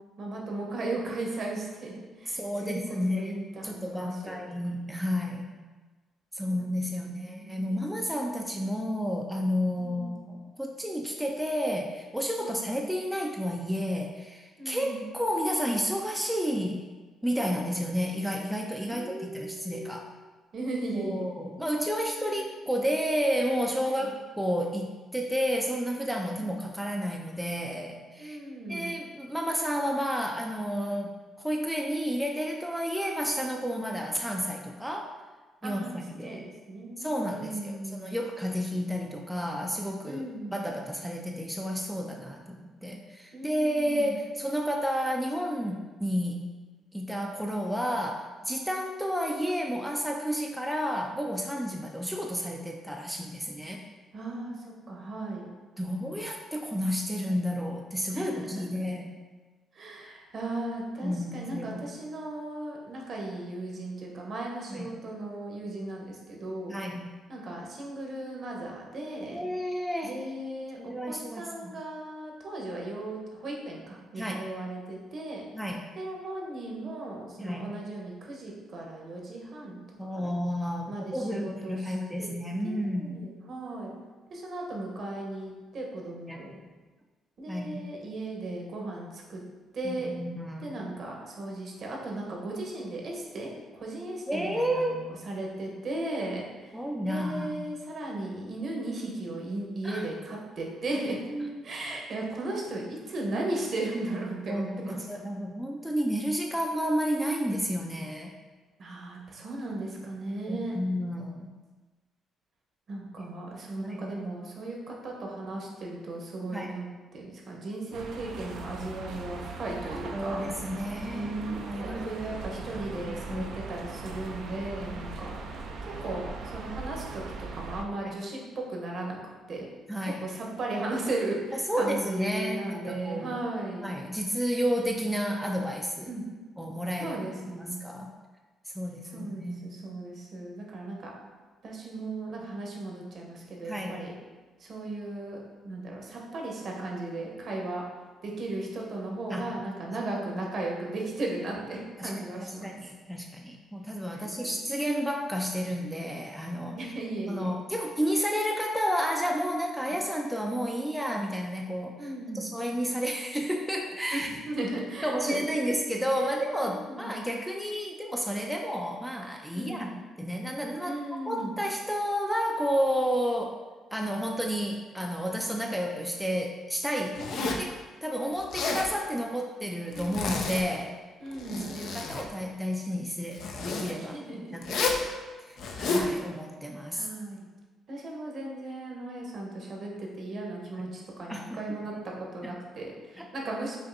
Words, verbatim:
ママ友会を開催して、そうです全国に行っね。ちょっとたんですよ。挽回に、はい。そうなんですよね。もうママさんたちも、あの、こっちに来てて、お仕事されていないとはいえ、結うん。構皆さん忙しいみたいなんですよね。意外、意外と、意外とって言ったら失礼か。いえいえいえ。こう、まあ、うちは一人っ子で、もう小学校行ってて、そんな普段も手もかからないので、うん。で、ママさんはまあ、あの、保育園に入れてるとはいえ、まあ、下の子もまださんさいとか4あ、歳そうですで、ね。そうなうんですよ。その、ん。よく風邪ひいたりとか、すごうくバタん。バタされてて忙しそうだなと思って。うん。で、その方、日本にいた頃は、時短とはいえ、もう朝くじから午後さんじまでお仕事されてたらしいんですね。ああ、そっか、はい。どうやってこなしてるんだろうってすごい不思議で、ああ、そうなん確かになんかですよ。私の仲いい友人というか前の仕はい。事の友人なんですけど、はい。なんかシングルマザーで、ええ、で、それは忙お子さんしそう。が当時は幼保育園かに通はい。われてて、はい。で、本人もその同はい。じようにくじからよじはんとかかなおー、まで仕ほぼフル、フルタイムで事してすね。うて、ん。はい。で、その後迎えに行って子供を。はい。で、家でご飯作っうん。て、で、なんか掃除して、あとなんかご自身でエステ、個人エステみたいなのええ、をされてて、すごいで、な。さらに犬にひきをい家で飼ってて、いや、この人いつ何してるんだろうって思ってそうです。ます。あの本当に寝る時間もあんまりないんですよね。ああ、やっぱそうなんですかうね。ん。なんか、そう、なんかでも、そういう方と話してると、すごい、なんはい。ていうんですか、人生経験の味わいが深いというか、そうですうね。ん、いろいろやっぱ一人でされてたりするんで、なんか、結構、その話す時とかもあんま女子っぽくならなくて、結構はい。さっぱり話せるあ、そうで感すね。じなんなんかで、こう、はい。はい。実用的なアドバイスうん。をもらえそうでると言いますすね。か。そうですそうです、ね。そうです。だからなんか、私も、なんか話戻っちゃいますけど、やっぱり、はい。そういう、なんだろう、さっぱりした感じで会話できる人との方が、なんあ、か長く仲良くできてるなって確かに、感じはし確かに、ます。確かに。もう多分私、失言ばっかしてるんで、あの、いえその、いえ。結構気にされる方は、あ、じゃあもうなんか、あやさんとはもういいや、みたいなね、こう、うちょっと疎ん。遠にされるかもしれないんですけど、まあでも、まあ逆に、でもそれでも、まあいいやうん。ってね、なんだ、まあ、うん。思った人は、こう、あの、本当に、あの、私と仲良くして、したいって多分思ってくださって残ってると思うので、うん。そういう方を大大事にすれ、できればいいなと、はい、思ってます。はい。私も全然、あの、あやさんと喋ってて嫌な気持ちとかに一回もなったことなくて、なんかむし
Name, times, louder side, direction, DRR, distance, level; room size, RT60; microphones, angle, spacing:
voice 1, 0.2-4.4 6.5-6.6 6.9-8.5 9.8-10.1 12.4-12.7 14.6-15.0 18.8-20.0 20.5-21.3 21.6-22.4 23.8-24.1 26.4-26.5 28.2-28.9 35.6-35.9 36.2-38.1 40.1-40.5 43.3-44.2 54.1-55.5 55.8-56.2 58.1-58.6 59.7-66.7 67.3-69.4 70.0-75.4 75.9-79.8 80.1-80.3 80.9-81.9 82.2-82.3 82.6-83.9 84.3-86.5 87.4-89.4 89.7-90.1 90.6-96.8 97.0-101.2 101.6-105.1 108.8-110.8 112.9-120.5 121.1-125.4 126.0-127.2 127.5-129.2 129.5-129.7 130.2-133.9 136.1-136.3 137.0-137.8 139.1-141.1 141.6-144.1 144.6-145.4 145.6-147.8 148.2-152.7 154.1-154.6 156.7-157.5 159.8-159.9 162.0-162.4 164.1-165.5 166.2-166.3 166.6-167.1 169.5-169.9 170.8-171.5 177.2-177.5 179.9-180.4 181.2-181.7 184.0-184.6 186.9-187.5 187.9-193.8, right 2 dB, 55° right, -1 dB, 0.9 m, -36 dB
voice 2, 2.3-3.4 3.6-5.5 6.3-16.9 17.2-20.1 20.9-28.4 28.7-35.1 35.6-36.5 37.0-40.2 40.5-46.5 46.9-53.8 55.8-59.1 61.0-61.9 64.7-65.0 66.7-67.1 69.2-70.1 70.8-71.8 74.2-74.5 75.5-75.9 77.4-77.7 80.0-83.2 86.3-86.4 87.5-87.8 89.8-90.9 94.3-95.0 96.7-97.6 99.8-100.1 101.3-101.5 104.5-108.3 110.5-111.5 113.8-114.0 116.5-116.7 120.1-122.1 122.5-122.6 123.3-123.5 124.9-125.3 128.0-128.2 129.9-130.3 131.7-133.4 133.8-136.1 136.6-138.1 138.7-139.7 143.6-144.1 149.3-149.5 150.1-150.4 152.0-156.8 157.3-162.0 162.3-164.3 165.0-169.9 170.2-173.6 173.9-177.2 177.6-181.0 181.5-184.9 185.5-187.1 190.8-190.9 191.3-191.6 192.4-192.5 193.2-193.3, equal, ahead, 0 dB, 0.4 m, -31 dB
sound 1, 117.9-127.8, right 4 dB, 75° right, 0.4 m, -39 dB
Zipper (clothing), 177.1-177.7 178.4-178.9 179.9-180.7 181.3-182.3 183.3-183.9 184.6-185.0 185.6-186.1, left 3 dB, 70° left, 0.4 m, -31 dB
5.2 x 2.5 x 2.6 m, 1.3 s
cardioid pair, 80°, 0 cm